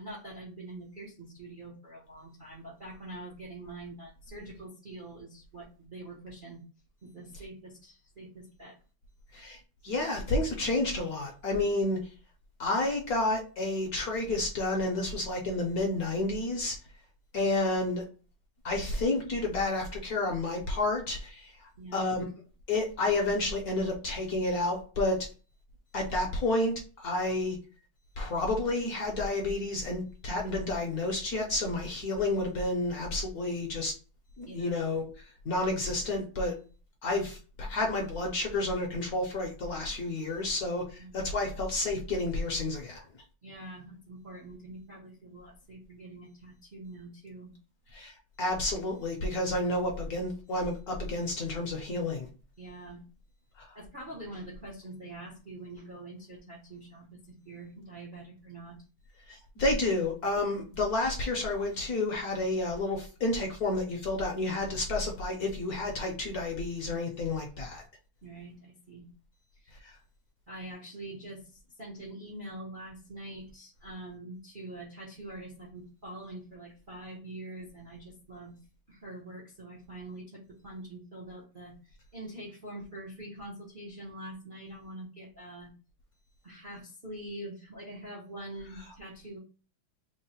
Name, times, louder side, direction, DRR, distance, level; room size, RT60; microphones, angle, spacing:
voice 1, 0.0-6.6 7.0-8.8 21.8-22.1 34.5-34.9 41.0-41.2 43.4-47.5 52.6-53.0 53.7-58.8 68.2-69.1 69.5-69.8 70.5-78.6 78.9-85.7 86.4-89.4, right 1 dB, 50° right, -4 dB, 0.6 m, -45 dB
voice 2, 9.3-12.0 12.6-16.8 17.3-18.0 18.6-21.5 21.9-22.3 22.7-25.3 25.9-27.6 28.2-33.9 34.4-36.6 37.0-43.0 47.9-52.3 53.6-53.8 59.3-67.8 69.8-69.9, left 2 dB, 60° left, 1 dB, 1.0 m, -30 dB
3.7 x 2.1 x 4.1 m, 0.36 s
omnidirectional pair, 2.2 m